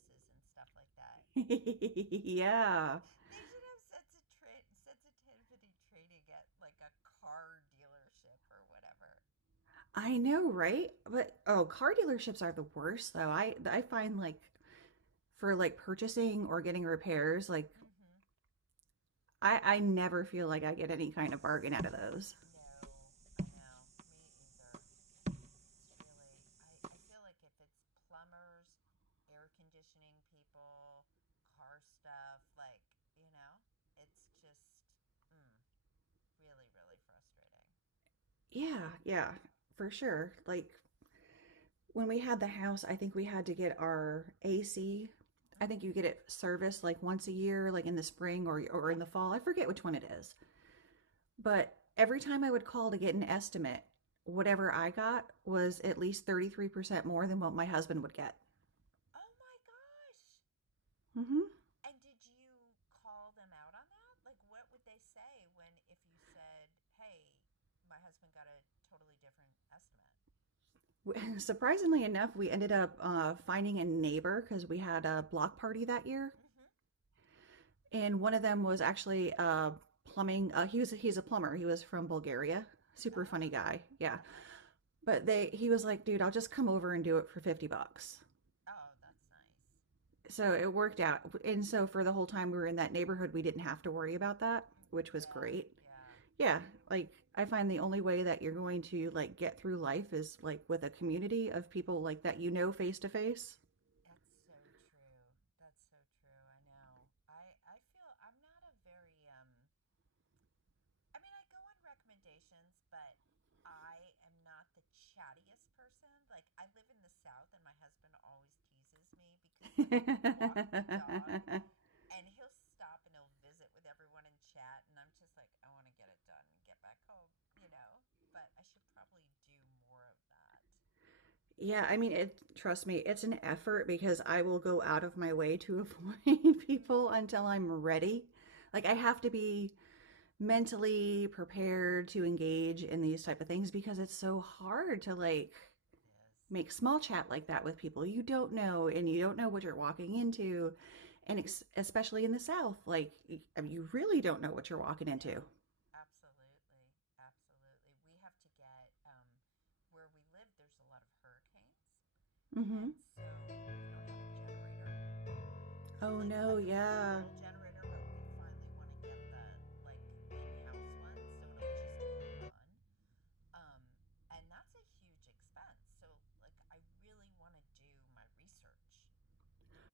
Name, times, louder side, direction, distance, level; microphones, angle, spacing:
voice 1, 0.0-1.3 3.0-9.2 17.7-18.3 22.4-24.9 25.8-27.7 28.1-28.8 29.3-31.1 31.4-32.8 33.2-33.6 34.0-34.8 35.3-35.6 36.4-37.7 45.5-46.0 48.8-49.0 55.6-55.8 57.6-58.1 59.1-60.4 61.8-67.4 67.8-70.1 76.4-76.7 83.1-83.5 84.2-84.5 88.7-89.6 94.7-96.2 101.9-102.0 104.0-109.7 111.1-113.2 113.6-121.5 122.1-128.0 128.3-130.6 136.7-137.7 138.8-139.0 146.0-146.4 153.6-153.7 155.1-155.5 155.9-159.4 159.9-161.8 162.7-165.0 166.1-170.0 170.3-172.8 173.5-174.0 174.3-179.1, right 4 dB, 75° right, 6.6 m, -59 dB
voice 2, 1.4-3.0 9.7-14.4 14.7-14.9 15.4-17.7 19.4-22.4 38.5-39.4 39.8-40.7 41.3-41.6 41.9-45.1 45.6-50.3 50.6-50.8 51.4-53.8 54.3-58.4 61.1-61.5 71.1-76.4 77.3-77.6 77.9-79.8 80.1-84.6 85.1-88.2 90.2-95.6 96.4-103.6 119.6-121.6 131.6-145.7 146.5-155.4 162.5-162.9 166.0-167.2, right 4 dB, 55° right, 0.7 m, -35 dB
sound 1, 21.2-27.1, right 1 dB, 30° right, 1.6 m, -50 dB
sound 2, 163.2-172.5, left 1 dB, 35° left, 4.3 m, -48 dB
head